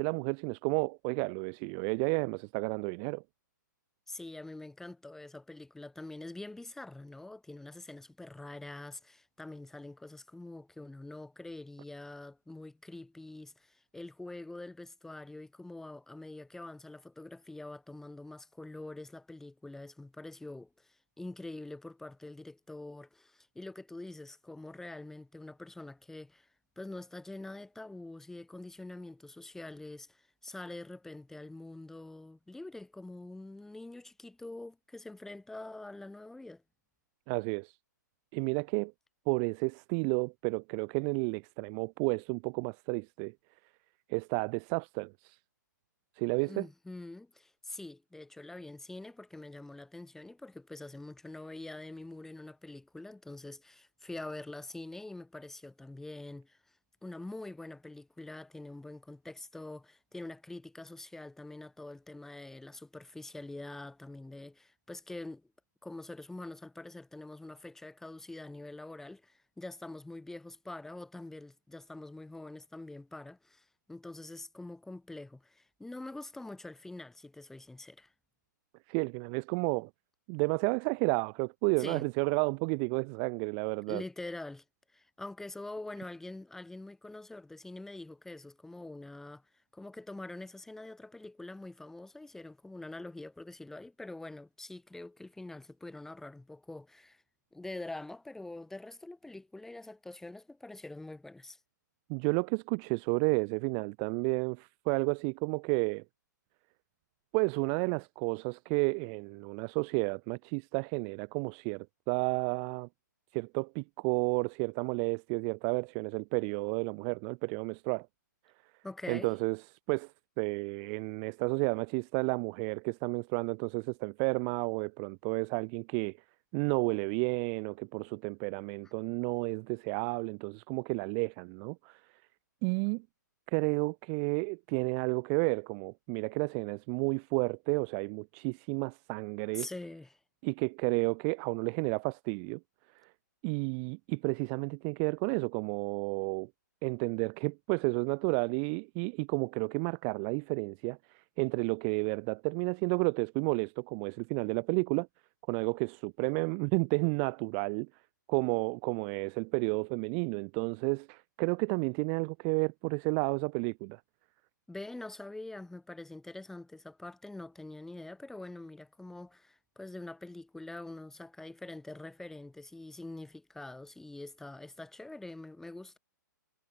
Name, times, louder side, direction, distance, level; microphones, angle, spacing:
voice 1, 0.0-3.2 37.3-37.7 38.3-38.9 39.3-43.3 44.1-45.4 46.2-46.7 78.9-79.9 80.3-84.0 102.1-106.0 107.3-112.9 113.3-118.1 119.1-119.6 119.9-120.1 120.4-126.2 126.5-132.0 132.6-133.0 133.5-139.7 140.4-142.6 143.0-143.1 143.4-146.5 146.8-155.1 155.5-157.9 158.3-164.0, right 40 dB or more, 30° right, 0.5 m, -31 dB
voice 2, 4.1-26.5 26.8-36.6 46.4-56.6 57.0-65.5 65.8-78.1 81.8-82.1 83.9-84.6 84.9-89.4 89.7-97.2 97.5-101.6 118.8-119.3 139.5-140.2 164.7-176.0, left 2 dB, 5° left, 4.5 m, -45 dB
hypercardioid pair, 140°, 10 cm